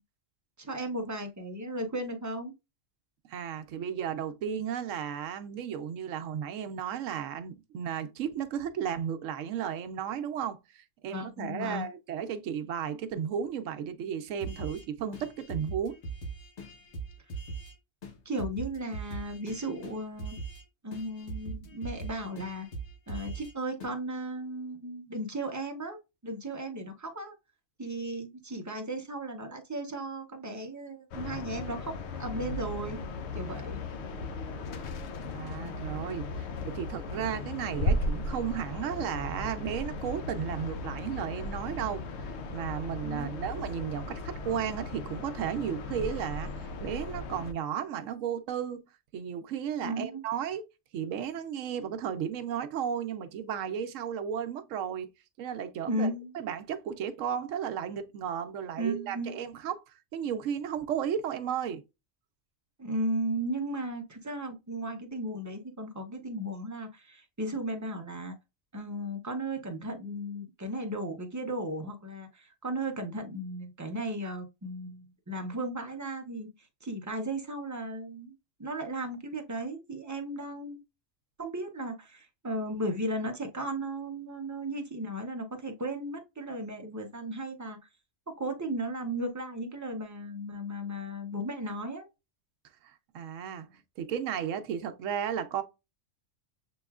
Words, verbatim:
Cho em một vài cái lời khuyên được không? À thì bây giờ đầu tiên á, là ví dụ như là hồi nãy em nói là anh à, Chip nó cứ thích làm ngược lại những lời em nói đúng không? Em có thể Vâng, vâng. à, kể cho chị vài cái tình huống như vậy để để chị xem thử, chị phân tích cái tình huống. Kiểu như là ví dụ ờ, ừm, mẹ bảo là ờ, Chip ơi con ờ, đừng trêu em á, đừng trêu em để nó khóc á, thì chỉ vài giây sau là nó đã trêu cho con bé ờ, thứ hai nhà em nó khóc ầm lên rồi, kiểu vậy. À, rồi vậy thì thật ra cái này á, cũng không hẳn á, là bé nó cố tình làm ngược lại những lời em nói đâu, mà mình Ừ. à, nếu mà nhìn nhận cách khách quan á, thì cũng có thể nhiều khi á là bé nó còn nhỏ mà nó vô tư, thì nhiều khi á là em Ừ. nói thì bé nó nghe vào cái thời điểm em nói thôi, nhưng mà chỉ vài giây sau là quên mất rồi, cho nên lại trở Ừ. về cái bản chất của trẻ con, thế là lại nghịch ngợm rồi Ừ. lại làm cho em khóc, chứ nhiều khi nó không cố ý đâu em ơi. Ừm, nhưng mà thực ra là ngoài cái tình huống đấy thì còn có cái tình huống là ví dụ mẹ bảo là ờ, con ơi cẩn thận cái này đổ cái kia đổ, hoặc là con ơi cẩn thận cái này ờ, ừm, làm vương vãi ra, thì chỉ vài giây sau là nó lại làm cái việc đấy, thì em đang không biết là ờ, bởi vì là nó trẻ con, nó, nó, nó như chị nói là nó có thể quên mất cái lời mẹ vừa dặn, hay là nó cố tình nó làm ngược lại những cái lời mà mà mà mà bố mẹ nói á. À thì cái này á, thì thật ra là con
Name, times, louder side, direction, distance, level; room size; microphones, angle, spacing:
voice 1, 0.6-2.5 11.1-11.9 18.2-20.4 20.8-22.7 23.1-27.3 27.8-33.0 33.3-33.8 43.0-43.4 49.8-50.2 55.9-56.3 58.8-59.5 62.8-68.4 68.7-76.5 76.8-78.3 78.6-80.8 81.4-87.8 88.4-92.1, right 1 dB, 20° right, 0.5 m, -35 dB
voice 2, 3.3-16.0 35.3-42.0 42.5-48.8 49.1-50.6 50.9-55.1 55.4-59.8 60.1-61.8 92.8-95.6, right 8 dB, 80° right, 1.0 m, -34 dB
sound 1, 14.4-14.8 15.1-17.7 18.0-18.1 18.4-20.6 20.9-23.5 23.8-23.9, right 3 dB, 80° left, 1.5 m, -40 dB
sound 2, 31.1-47.5, left 2 dB, 65° left, 0.8 m, -36 dB
6.9 x 3.0 x 2.3 m
omnidirectional pair, 1.3 m